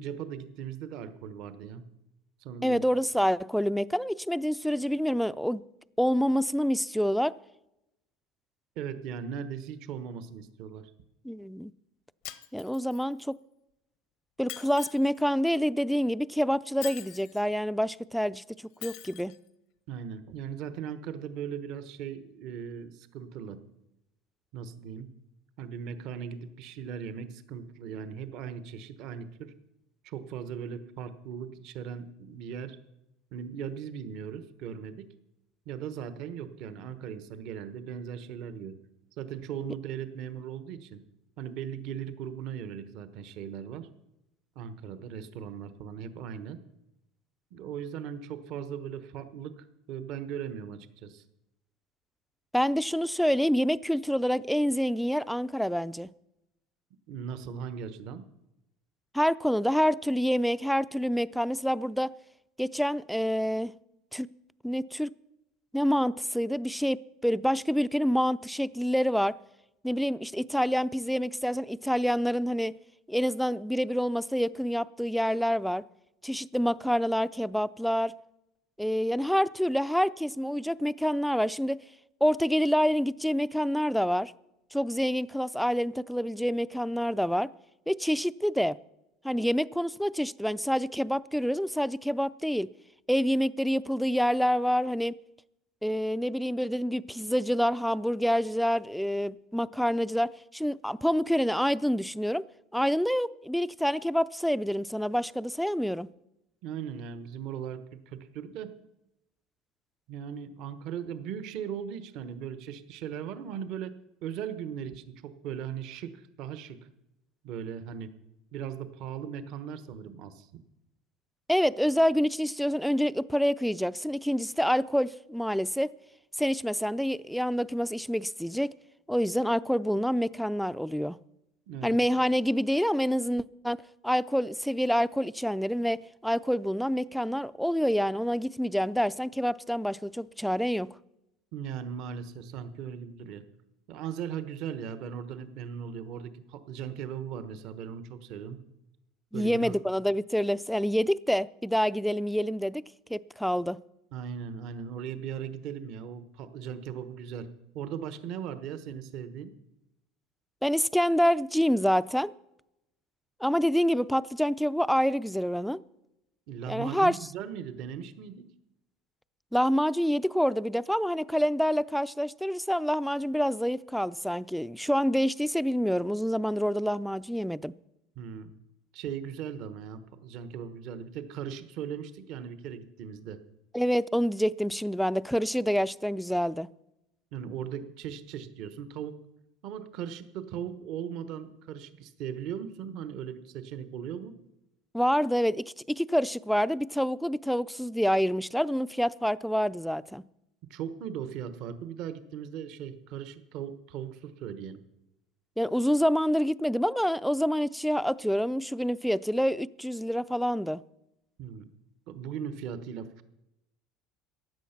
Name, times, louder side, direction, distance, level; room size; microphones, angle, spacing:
voice 1, 0.0-1.8 2.4-2.8 8.8-10.9 19.9-23.6 24.5-25.1 25.6-29.5 30.0-32.8 33.3-35.1 35.7-38.7 39.2-41.0 41.4-43.9 44.5-46.6 47.5-51.2 57.1-58.3 106.6-108.8 110.1-116.9 117.4-118.1 118.5-120.5 131.7-132.0 141.5-143.4 143.9-148.6 149.3-149.7 154.1-157.5 157.7-159.6 166.5-168.5 178.2-178.5 178.9-183.4 187.3-189.2 189.6-194.4 200.7-204.8 211.4-211.7 212.1-213.2, right 8 dB, 65° right, 1.2 m, -38 dB
voice 2, 2.6-5.6 6.0-7.3 11.2-11.7 12.5-13.4 14.4-18.4 18.8-19.3 52.5-56.1 59.1-62.1 62.6-63.7 64.1-64.3 64.6-65.1 65.7-69.4 69.8-72.7 73.1-75.8 76.2-78.2 78.8-81.8 82.2-84.3 84.7-87.5 87.9-88.8 89.2-92.7 93.1-95.1 95.8-102.4 102.7-106.1 121.5-125.9 126.4-128.7 129.1-131.2 131.8-140.9 149.3-152.8 153.1-153.8 160.6-162.3 163.4-165.8 166.7-167.2 169.5-177.7 183.7-186.7 194.9-200.2 205.6-210.8, equal, ahead, 0.4 m, -27 dB
Shatter, 12.2-13.2 14.5-15.2 16.8-17.5 18.8-19.4, left 15 dB, 70° left, 0.9 m, -43 dB
15.5 x 10.5 x 5.9 m
supercardioid pair, 105°, 0 cm